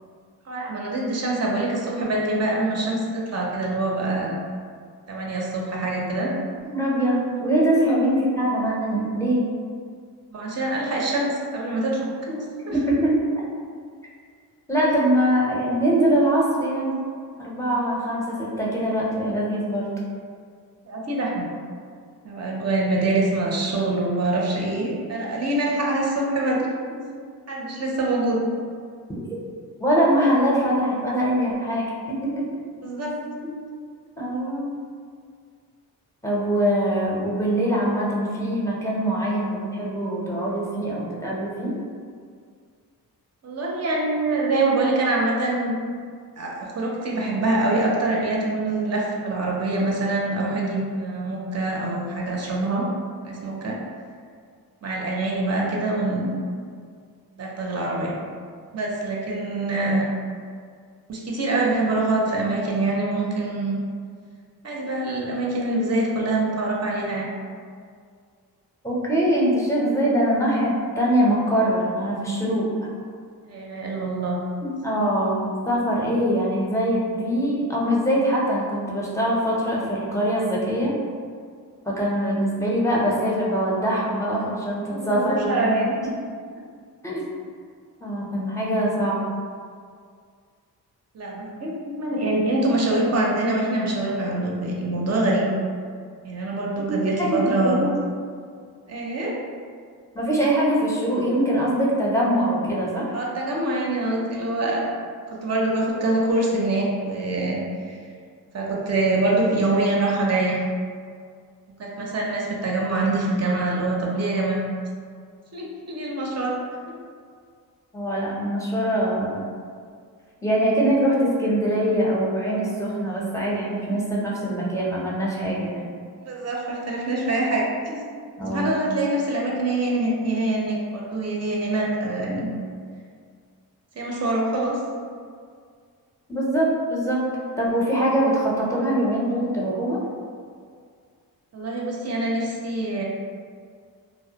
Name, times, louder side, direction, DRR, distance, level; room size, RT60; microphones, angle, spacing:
voice 1, 0.5-4.4 5.1-6.3 10.3-12.4 12.7-12.8 20.8-21.5 22.2-27.1 27.5-28.4 32.8-33.1 33.4-33.6 43.4-45.8 46.4-52.9 53.2-53.8 54.8-56.4 57.4-58.2 58.7-60.1 61.1-63.8 64.6-67.3 73.4-74.7 84.9-85.9 91.1-95.5 96.2-97.8 98.9-99.3 103.1-104.9 105.3-108.0 108.5-110.6 111.8-114.6 115.5-116.6 126.2-128.0 128.4-132.5 133.9-134.8 141.5-143.0, right 2 dB, 40° right, -3 dB, 0.6 m, -25 dB
voice 2, 6.6-9.4 12.7-13.3 14.7-17.0 17.4-19.9 29.8-32.6 34.2-34.7 36.2-41.7 68.8-72.9 74.8-80.9 81.8-85.7 86.0-86.1 87.0-87.2 88.0-89.2 96.9-97.9 100.1-103.1 117.9-119.4 120.4-125.8 128.4-128.8 136.3-137.3 137.6-140.0, right 1 dB, 10° left, -5 dB, 0.6 m, -23 dB
2.2 x 2.1 x 2.8 m, 2.1 s
cardioid pair, 60°, 39 cm